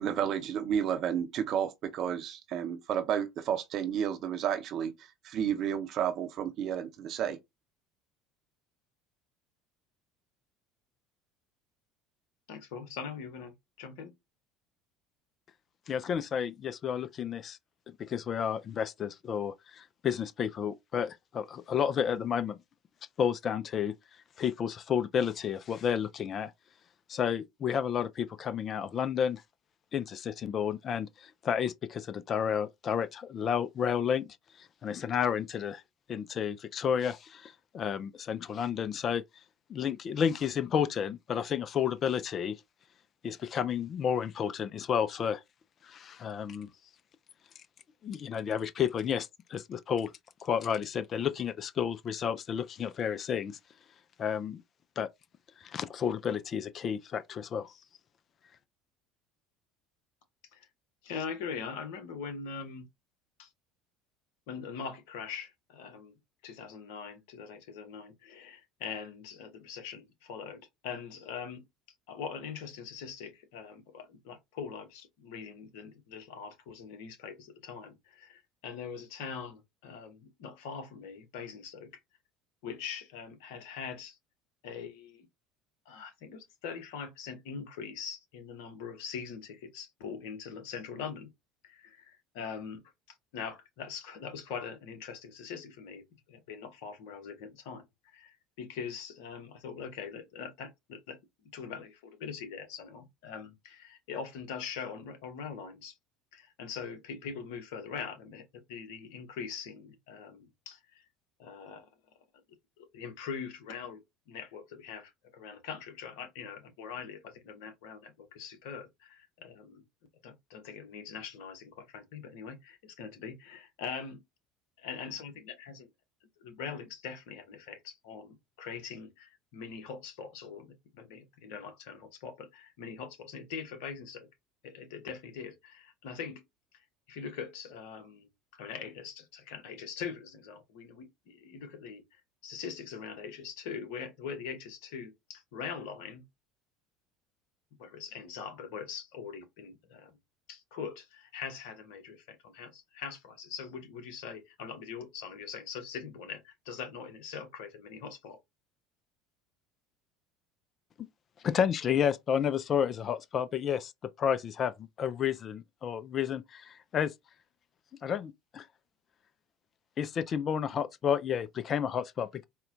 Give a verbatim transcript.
the village that we live in took off because um, for about the first ten years there was actually free rail travel from here into the city. Thanks, Will. Sano, you were going to jump in? Yeah, I was going to say, yes, we are looking this because we are investors or business people, but a lot of it at the moment boils down to people's affordability of what they're looking at. So we have a lot of people coming out of London into Sittingbourne, and that is because of the direct, direct rail link, and it's an hour into the into Victoria, um, central London. So link link is important, but I think affordability is becoming more important as well for um, you know, the average people. And yes, as, as Paul quite rightly said, they're looking at the school results, they're looking at various things, um, but affordability is a key factor as well. Yeah, I agree. I, I remember when um, when the market crash, um, two thousand nine, two thousand eight, two thousand nine, and uh, the recession followed. And um, what an interesting statistic, um, like Paul, I was reading the little articles in the newspapers at the time, and there was a town um, not far from me, Basingstoke, which um, had had a, I think it was a thirty-five percent increase in the number of season tickets bought into central London. Um, now, that's that was quite a, an interesting statistic for me, being not far from where I was living at the time. Because um, I thought, well, okay, that, that, that, that, talking about the affordability there, somehow, um, it often does show on on rail lines, and so pe people move further out. I mean, the, the increasing, um, uh, the improved rail network that we have around the country, which I, you know, where I live, I think the rail network is superb. Um, I don't, don't think it needs nationalising, quite frankly, but anyway, it's going to be, um, and, and so I think that has a the rail links definitely have an effect on creating mini hotspots, or maybe you don't like the term hotspot, but mini hotspots. And it did for Basingstoke. It, it, it definitely did. And I think if you look at, um, I mean, let's take H S two as an example. We, we you look at the statistics around H S two, where where the H S two rail line, where it ends up, but where it's already been uh, put, has had a major effect on house house prices. So would would you say, I'm not with you, Simon, you're saying, so Sittingbourne there, does that not in itself create a mini hotspot? Potentially, yes, but I never saw it as a hotspot. But yes, the prices have arisen or risen. As I don't, is Sittingbourne a hotspot? Yeah, it became a hotspot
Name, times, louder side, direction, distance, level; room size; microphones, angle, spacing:
voice 1, 0.0-4.9 5.2-7.4, right 9 dB, 50° right, 0.6 m, -31 dB
voice 2, 12.5-14.1 60.5-60.7 61.0-62.9 63.4-63.5 64.5-66.2 66.4-71.7 72.1-81.9 82.6-84.2 84.6-85.3 85.9-91.3 91.6-92.8 93.3-96.0 96.3-101.2 101.5-106.0 106.3-111.0 111.4-111.8 112.8-114.0 114.3-119.8 120.2-124.2 124.8-125.9 126.4-130.7 130.9-134.3 134.6-136.4 136.7-146.2 147.8-150.2 150.5-158.4, left 6 dB, 65° left, 0.9 m, -42 dB
voice 3, 15.9-17.6 18.1-22.6 23.2-23.9 24.4-26.5 27.1-29.4 29.9-34.2 34.8-35.8 36.1-39.2 39.7-42.6 43.2-45.4 45.9-46.7 48.0-50.1 50.4-53.6 54.2-54.6 55.0-55.1 55.7-57.7 161.0-161.1 161.4-163.9 164.2-167.1 168.0-168.7 170.0-172.4, left 8 dB, 40° left, 0.3 m, -31 dB
4.1 x 2.2 x 2.6 m
hypercardioid pair, 65°, 0 cm